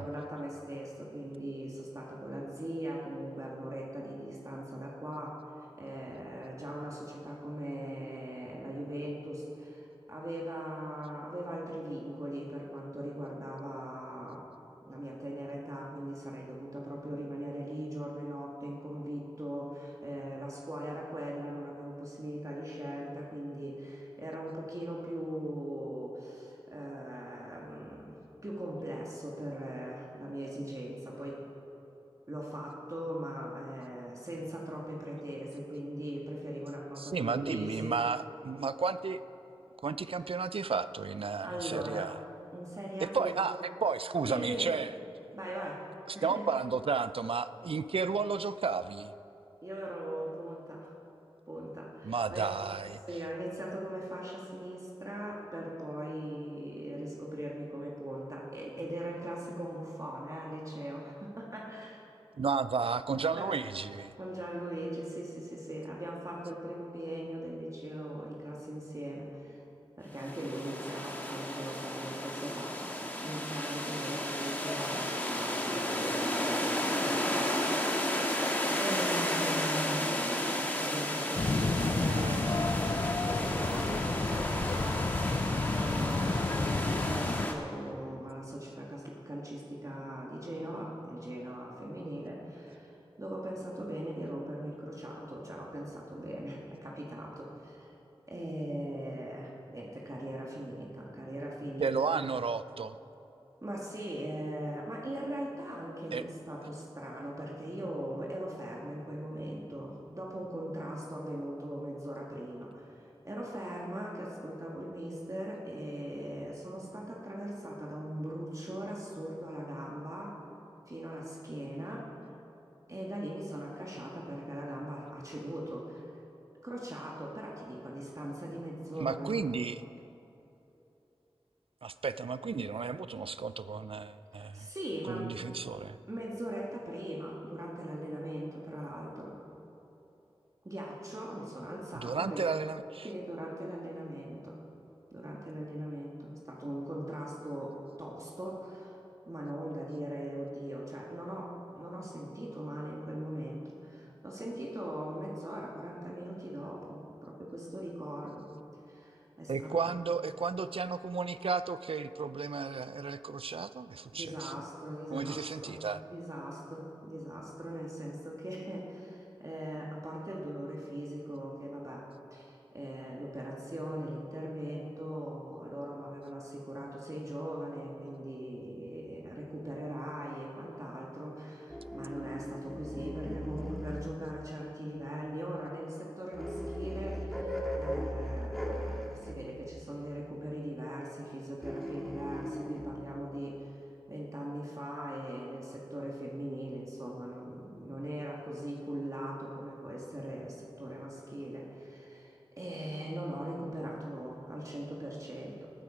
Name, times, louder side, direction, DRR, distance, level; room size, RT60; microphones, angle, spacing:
voice 1, 0.0-14.4 14.9-31.4 32.3-37.9 41.4-42.1 42.5-43.3 44.2-44.7 45.3-45.8 46.1-46.5 49.6-51.0 51.5-52.5 53.1-62.1 63.3-63.6 64.2-69.6 70.0-78.4 78.8-98.0 98.3-102.2 103.6-120.4 120.9-122.1 122.9-126.1 126.6-129.4 134.3-135.3 136.1-139.4 140.6-142.5 143.0-144.6 145.1-158.5 158.9-160.1 164.1-205.7, right 1 dB, 35° right, -3 dB, 1.7 m, -40 dB
voice 2, 37.0-39.2 39.8-42.2 43.0-44.9 46.1-49.1 52.0-53.0 62.4-64.1 81.6-82.7 101.8-103.0 106.1-106.2 129.0-129.8 131.8-134.7 135.1-136.0 142.0-143.1 159.5-164.5 165.1-166.0, right 5 dB, 70° right, 14 dB, 0.4 m, -33 dB
sound 1, 70.1-87.5, left 1 dB, 20° left, 1.5 m, -33 dB
sound 2, 81.4-87.5, left 3 dB, 40° left, 0.4 m, -31 dB
sound 3, 181.7-184.2 186.3-189.5 191.6-192.8, equal, ahead, 1.9 m, -38 dB
19.0 x 9.3 x 5.0 m, 2.9 s
wide cardioid pair, 60°, 10 cm